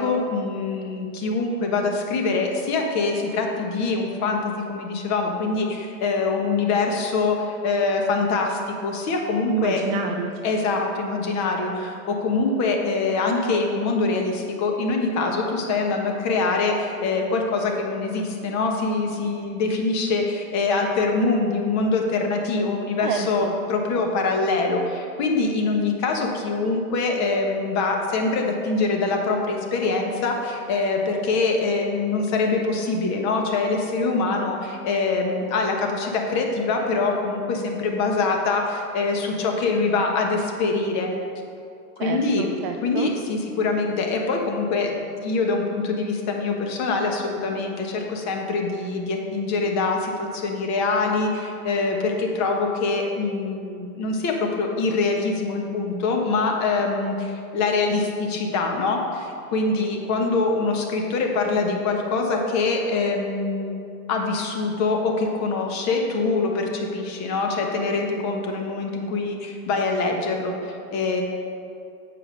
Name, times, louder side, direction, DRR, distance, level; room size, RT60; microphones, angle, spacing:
voice 1, 0.0-10.1 10.4-41.1 42.0-42.5 42.8-63.8 64.1-71.2, left 3 dB, 40° left, 2 dB, 1.3 m, -24 dB
voice 2, 9.5-10.3 23.0-23.5 40.0-40.1 42.0-43.1, right 8 dB, 40° right, 3 dB, 0.4 m, -29 dB
7.9 x 4.9 x 5.2 m, 2.5 s
hypercardioid pair, 110°, 45 cm